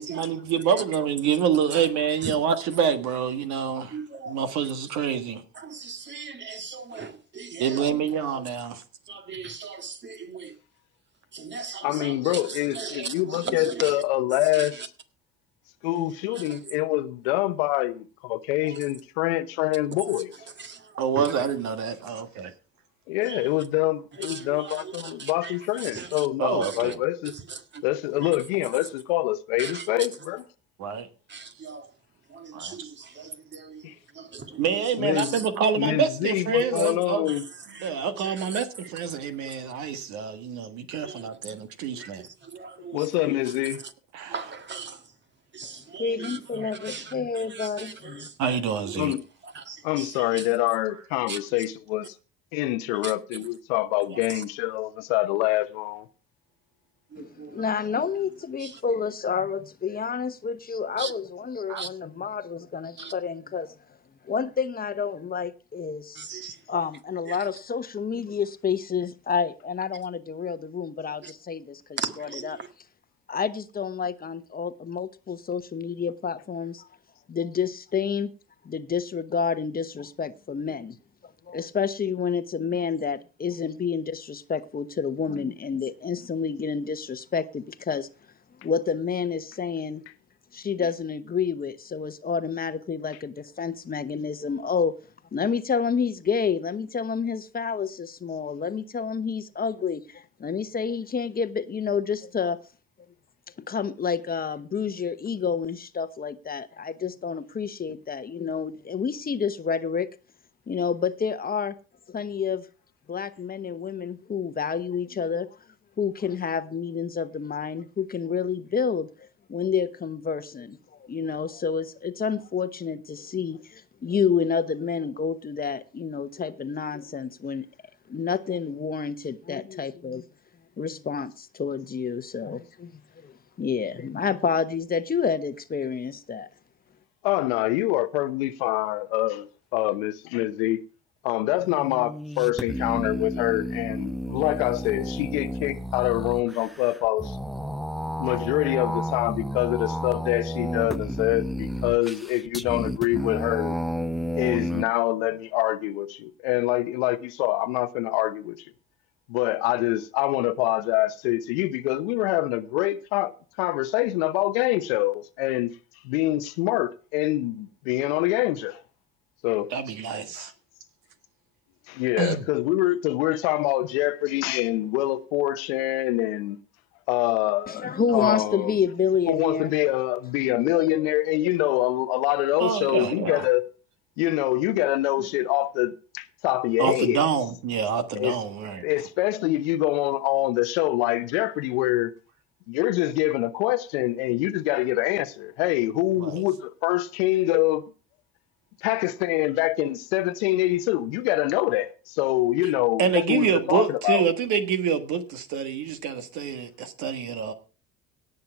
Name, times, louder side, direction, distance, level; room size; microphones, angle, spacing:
voice 1, 0.0-4.0 4.3-5.4 7.6-8.8 9.4-9.5 21.0-22.5 26.4-27.0 30.8-31.1 32.5-32.9 34.6-37.3 37.8-42.3 44.1-44.5 48.4-49.1 61.7-61.8 66.3-66.5 169.7-170.5 172.2-172.4 182.6-183.4 186.8-188.8 196.1-196.4 199.8-199.9 203.0-207.5, right 7 dB, 65° right, 1.7 m, -27 dB
voice 2, 3.9-4.3 5.6-7.8 9.1-10.5 11.3-12.4 12.7-13.9 14.5-14.7 16.4-16.5 20.6-20.8 21.2-21.3 23.3-23.5 24.2-25.5 25.9-26.2 26.6-26.8 27.7-27.8 29.6-30.1 31.3-31.9 32.3-33.8 34.2-34.6 35.2-35.3 37.7-37.9 38.2-38.4 41.0-41.2 42.0-42.1 42.5-43.0 44.3-45.0 45.5-46.4 46.8-47.0 47.6-47.9 48.4-48.6 48.9-49.0 49.6-50.4 51.3-51.4 53.0-53.1 54.3-54.4 57.1-57.5 61.0-61.1 61.8-61.9 63.0-63.1 66.2-66.3 72.0-72.5, right 5 dB, 35° right, 1.9 m, -37 dB
voice 3, 11.8-14.9 15.8-20.3 23.1-27.3 27.8-30.4 33.8-33.9 35.0-35.4 35.8-37.5 42.9-43.8 49.0-49.2 49.8-52.1 52.5-56.1 137.2-140.8 141.2-147.4 148.2-153.8 154.4-158.6 159.3-165.7 166.0-168.8 169.4-169.7 170.4-170.5 171.9-176.6 177.1-178.7 179.3-183.7 184.2-187.2 188.1-188.4 188.8-192.1 192.7-197.8 198.8-204.3, left 17 dB, 75° left, 0.9 m, -25 dB
voice 4, 46.0-48.3 57.2-63.7 64.2-66.2 66.7-72.6 73.3-76.9 77.3-78.3 78.6-81.0 81.5-88.1 88.6-90.0 90.5-94.9 95.3-102.6 103.7-110.1 110.7-111.7 112.1-112.6 113.1-115.5 116.0-119.1 119.5-127.7 128.1-130.2 130.8-133.3 133.6-136.5 177.7-179.7 180.5-181.5, left 6 dB, 30° left, 1.0 m, -29 dB
sound 1, 141.6-154.8, equal, ahead, 0.6 m, -31 dB
17.5 x 6.9 x 4.6 m
hypercardioid pair, 65°, 31 cm